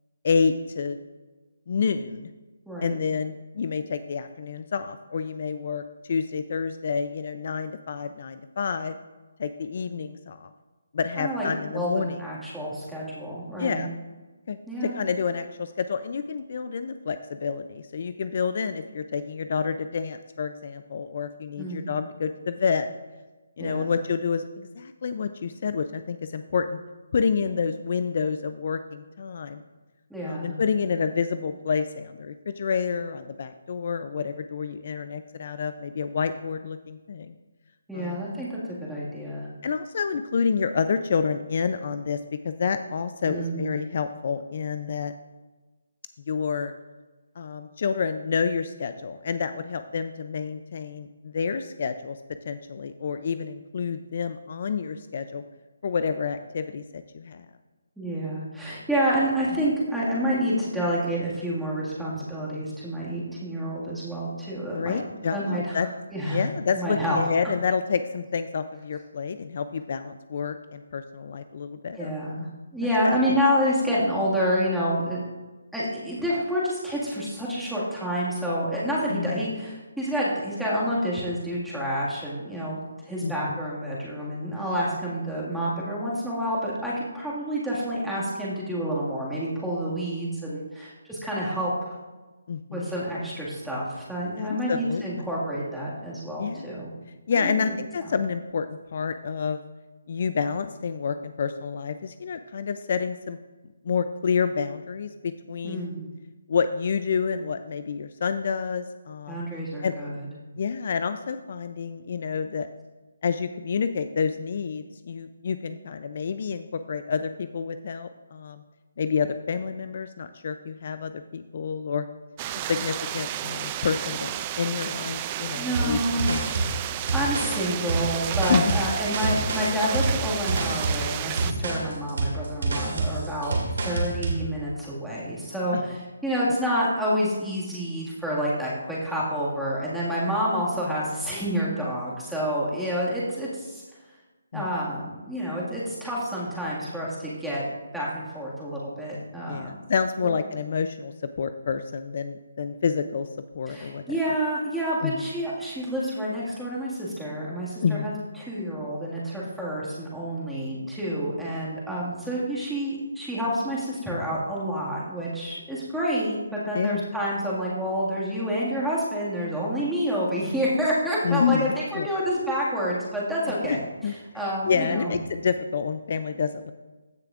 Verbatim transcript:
eight to noon, and Right. then you may take the afternoons off, or you may work Tuesday, Thursday, you know, nine to five, nine to five, take the evenings off, but Kinda have like time in the build an morning. actual schedule, right. Yeah, to to Yeah. kinda do an actual schedule, and you can build in the flexibility, so you can build in if you're taking your daughter to dance, for example, or if you need your dog to Mhm. go to the vet, you know, and Yeah. what you'll do is exactly what you said, which I think is important, putting in those windows of working time, um, and Yeah. putting it in a visible place, say on the refrigerator, on the back door, or whatever door you enter and exit out of, maybe a whiteboard looking thing, Yeah, um I think that's a good idea. and also including your other children in on this because that also is very Mhm. helpful in that your, um, children know your schedule, and that would help them to maintain their schedules potentially or even include them on your schedule for whatever activities that you have. Yeah. Yeah, and I think I I might need to delegate a few more responsibilities to my eighteen-year-old as well too, that might Great that job. might h That's yeah, yeah, that's might looking help. ahead, and that'll take some things off of your plate and help you balance work and personal life a little better. Yeah. That's Yeah, I mean, fabulous. now that he's getting older, you know, it I i they're we're just kids for such a short time, so eh, not that he do he he's got he's got unload dishes, do trash, and, you know, his Mhm. bathroom, bedroom, and I'll ask him to mop every once in a while, but I could probably definitely ask him to do a little more, maybe pull the weeds and just kinda help with Mhm. some extra stuff. I I might need to Absolutely. incorporate that as well Yeah. too. Yeah, That and might I be a think good that's an time. important part of you balancing work and personal life is, you know, kind of setting some more clear boundaries between Mm. what you do and what maybe your son does, um, Boundaries are and good. yeah, and also finding, you know, that as you communicate those needs, you you can kinda maybe incorporate other people with help, um, maybe other family members, not sure if you have other people or a significant, um, person in your life, you know, No, who you can have I'm single, but, Mhm. uh and my my dad lives over an hour away, my sister and my mom, my brother-in-law are about thirty minutes away, so, Uh-huh. you know, it's not always easy for, like, that quick hop over, and then my mom also has a senior dog, so, you know, it's it's, Mhm. um, you know, it's it's tough sometimes for us to get back and forth a little bit, Yeah, um, sounds more with like an emotional support person than than physical support or whatever. Yeah, yeah, but Mhm. she, uh she lives right next door to my sister, and my sister Mhm. has a two-year-old, and it's her first and only too, and, um, so y she she helps my sister out a lot, which is great, but then Yeah. there's times I'm like, "Well, there's you and your husband, there's only me over here." I'm like, "I Mhm. think we're Yeah. doing this backwards," but that's okay. Um, you Yeah, and it know makes it difficult when family doesn't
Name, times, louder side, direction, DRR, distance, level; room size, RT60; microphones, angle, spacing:
voice 1, 0.2-1.0 1.7-2.3 2.8-8.9 9.4-10.5 10.9-12.2 13.6-13.9 14.5-22.9 23.6-26.8 27.1-29.6 30.3-37.3 37.9-38.2 39.6-42.2 42.4-45.1 46.3-46.7 47.4-52.2 52.5-55.4 55.8-57.5 64.7-65.9 66.3-72.1 73.0-73.4 79.1-79.4 83.2-83.6 92.5-92.9 94.4-95.0 96.4-96.8 97.3-99.6 100.1-103.4 103.8-105.9 106.5-109.4 109.8-109.9 110.6-112.7 113.2-118.6 119.0-122.1 122.7-124.3 124.6-126.0 126.3-126.6 128.5-128.8 135.7-135.8 144.5-144.7 149.5-153.3 153.5-154.2 155.0-155.3 157.8-158.1 166.7-167.0 171.2-172.1 173.7-173.8 174.0-174.1 174.7-176.7, left 6 dB, 50° left, 10 dB, 0.4 m, -28 dB
voice 2, 2.7-3.0 11.2-11.5 11.7-13.9 14.7-14.9 21.6-21.9 23.6-23.9 30.1-30.5 37.9-38.6 38.9-39.5 43.3-43.8 58.0-65.0 65.3-66.4 66.8-67.2 72.0-72.5 72.7-75.2 75.7-82.8 83.0-91.7 92.7-96.9 97.3-97.7 105.6-106.1 109.3-110.3 125.5-126.3 127.1-133.6 133.8-143.8 144.5-147.6 147.9-149.7 153.7-175.1, equal, ahead, -7 dB, 1.9 m, -28 dB
sound 1, 122.4-131.5, right 11 dB, 25° right, 0.4 m, -32 dB
sound 2, 125.7-134.4, right 2 dB, 65° right, 2.3 m, -27 dB
15.0 x 6.7 x 2.5 m, 1.2 s
hypercardioid pair, 160°, 0 cm